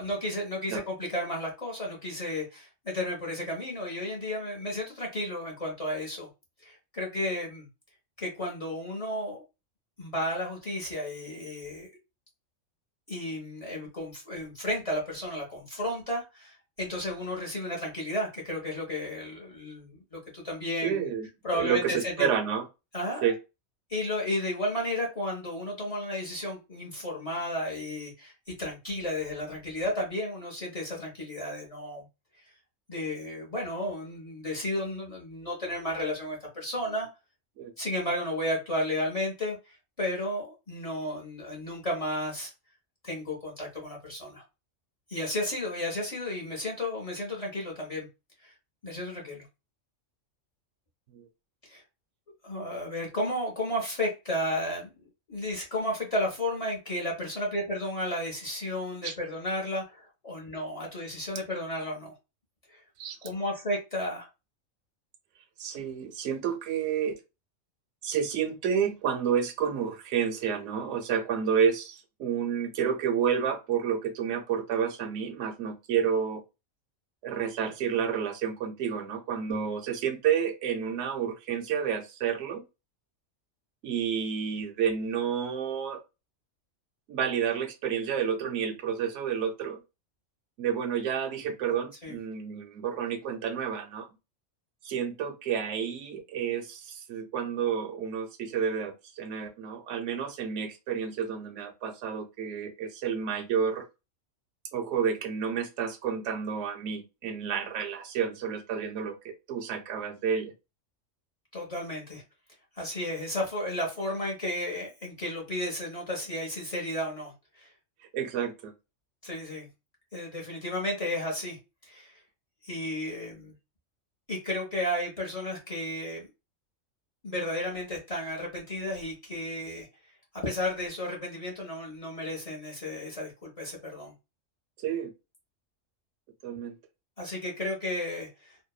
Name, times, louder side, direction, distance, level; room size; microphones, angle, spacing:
voice 1, 0.0-6.3 6.6-7.7 8.2-9.4 10.0-11.9 13.1-21.1 21.4-22.3 22.9-23.3 23.9-32.1 32.9-37.1 37.8-42.5 43.0-44.4 45.1-48.1 48.4-48.5 48.8-49.5 51.7-51.8 52.4-62.1 62.7-62.8 63.2-64.3 92.0-92.1 111.5-112.2 112.8-117.7 119.2-119.7 120.1-121.6 121.8-122.1 122.6-123.5 124.3-126.3 127.2-129.9 130.3-134.1 137.2-138.6, left 1 dB, 35° left, 0.7 m, -33 dB
voice 2, 20.8-21.3 21.5-22.7 23.2-23.4 37.6-37.7 51.1-51.3 59.0-59.1 63.0-63.3 65.6-67.2 68.0-76.4 77.2-82.7 83.8-86.0 87.1-89.8 90.6-94.1 94.8-103.9 104.7-110.5 118.1-118.7 134.8-135.1 136.4-136.8, right 7 dB, 70° right, 0.9 m, -30 dB
2.7 x 2.1 x 2.3 m
omnidirectional pair, 1.3 m